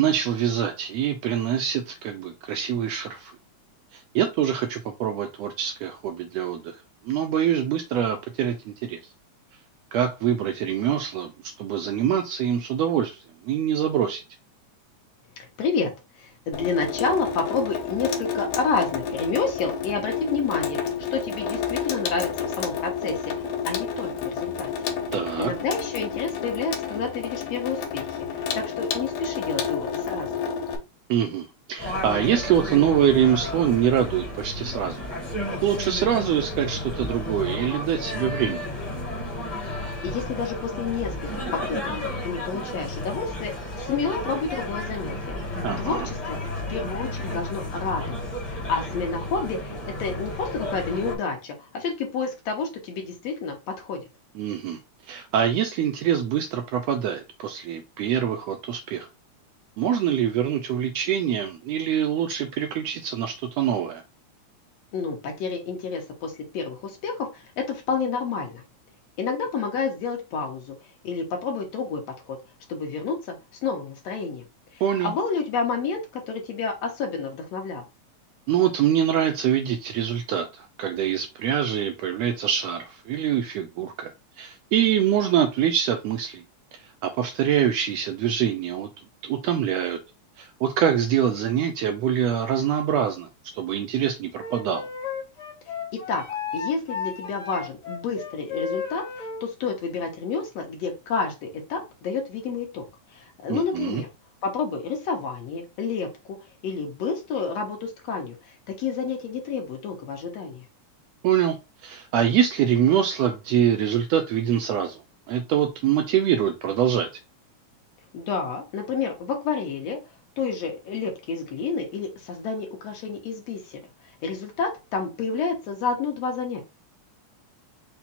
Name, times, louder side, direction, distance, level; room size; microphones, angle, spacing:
voice 1, 0.0-3.3 3.9-6.8 7.0-9.0 9.9-13.2 13.4-14.2 25.1-25.5 31.1-35.0 35.6-38.6 45.6-46.1 54.3-54.8 55.1-59.1 59.8-64.0 74.8-75.1 78.5-84.1 84.4-86.4 86.7-88.9 89.2-90.0 90.4-93.3 93.5-94.9 103.5-104.0 111.2-111.6 111.8-115.0 115.3-117.1, right 9 dB, 80° right, 1.5 m, -24 dB
voice 2, 15.6-15.9 16.2-24.7 25.4-30.3 39.5-39.6 40.0-41.8 42.1-45.2 45.5-46.4 46.7-54.0 64.9-68.6 69.2-70.8 71.0-72.0 72.3-72.4 72.7-73.4 73.6-74.5 74.7-77.8 96.1-96.2 96.5-102.9 103.1-104.1 104.4-106.1 106.6-110.6 118.1-120.0 120.4-123.8 124.2-126.6, left 5 dB, 65° left, 2.0 m, -29 dB
Water tap faucet / Sink (filling or washing), 16.5-30.8, left 6 dB, 85° left, 2.3 m, -30 dB
sound 1, 31.8-51.2, left 1 dB, 20° left, 1.1 m, -32 dB
Wind instrument woodwind instrument, 94.4-99.4, left 6 dB, 50° left, 1.4 m, -33 dB
5.6 x 2.2 x 4.1 m
omnidirectional pair, 3.4 m